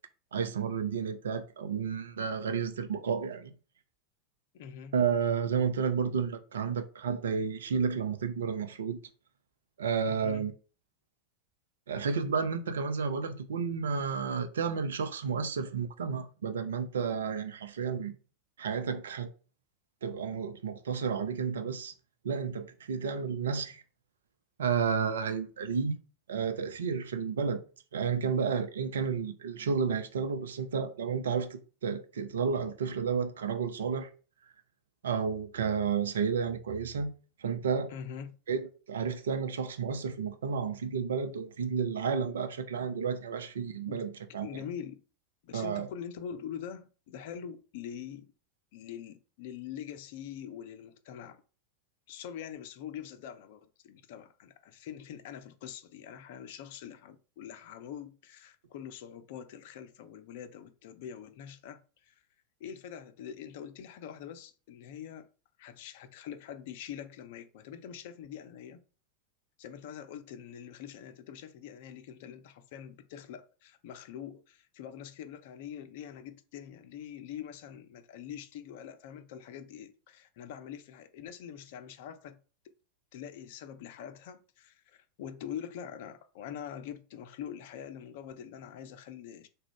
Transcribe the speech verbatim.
عايز تمرر الدي ان بتاعك، او ان ده غريزة البقاء يعني. مهم. آه زي ما قلت لك برضو انك عندك حد هيشيلك لما تكبر المفروض. آه مهم. فكرة بقى ان انت كمان زي ما بقول لك تكون آه تعمل شخص مؤثر في المجتمع، بدل ما انت يعني حرفيا حياتك هتبقى م- مقتصرة عليك انت بس. لا، انت بتبتدي تعمل نسل آه هيبقى ليه آه تأثير في البلد، ايا كان بقى ايا كان ال- الشغل اللي هيشتغله. بس انت لو انت عرفت ت- ت- تطلع الطفل دوت كرجل صالح او كسيدة يعني كويسة، فانت مهم. بقيت عرفت تعمل شخص مؤثر في المجتمع ومفيد للبلد ومفيد للعالم بقى بشكل عام. دلوقتي ما بقاش فيه البلد بشكل عام يعني. جميل. بس انت كل اللي انت برضه بتقوله ده ده حلو ل لل... للليجاسي وللمجتمع. سوري يعني، بس هو جيب صدقنا برضه المجتمع. انا فين فين انا في القصه دي؟ انا حاليا الشخص اللي ح... اللي همر بكل صعوبات الخلفه والولاده والتربيه والنشاه. ايه الفائده؟ هت- انت قلت لي حاجه واحده بس، ان هي هتش... هتخلف حد يشيلك لما يكبر. طب انت مش شايف ان دي انانيه؟ زي ما انت مثلا قلت ان اللي ما بيخلفش انانيه، انت مش شايف ان دي انانيه ليك انت؟ اللي انت حرفيا بتخلق مخلوق. في بعض الناس كتير بيقول لك انا ليه ليه انا جيت الدنيا؟ ليه ليه مثلا ما تقليش تيجي ولا فاهم انت الحاجات دي ايه؟ انا بعمل ايه في الحياه؟ الناس اللي مش يعني مش عارفه تلاقي سبب لحياتها، وت- ويقول لك لا، انا وانا جبت مخلوق للحياه لمجرد ان انا عايز اخلي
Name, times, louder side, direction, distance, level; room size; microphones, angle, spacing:
voice 1, 0.3-3.5 4.9-9.0 9.8-10.5 11.9-18.1 18.6-19.3 20.0-21.9 22.2-23.8 24.6-26.0 26.3-27.6 27.9-34.1 35.0-37.1 37.4-37.9 38.5-44.5 45.5-45.9, right 6 dB, 70° right, 0.5 m, -31 dB
voice 2, 4.5-5.0 10.1-10.5 37.9-38.4 42.3-42.4 43.9-44.1 44.4-45.0 45.4-48.3 48.7-51.4 52.1-62.2 62.6-65.3 65.6-68.8 69.6-82.4 83.1-89.5, left 9 dB, 55° left, 0.5 m, -44 dB
3.6 x 2.2 x 3.5 m
figure-of-eight pair, 85°, 0 cm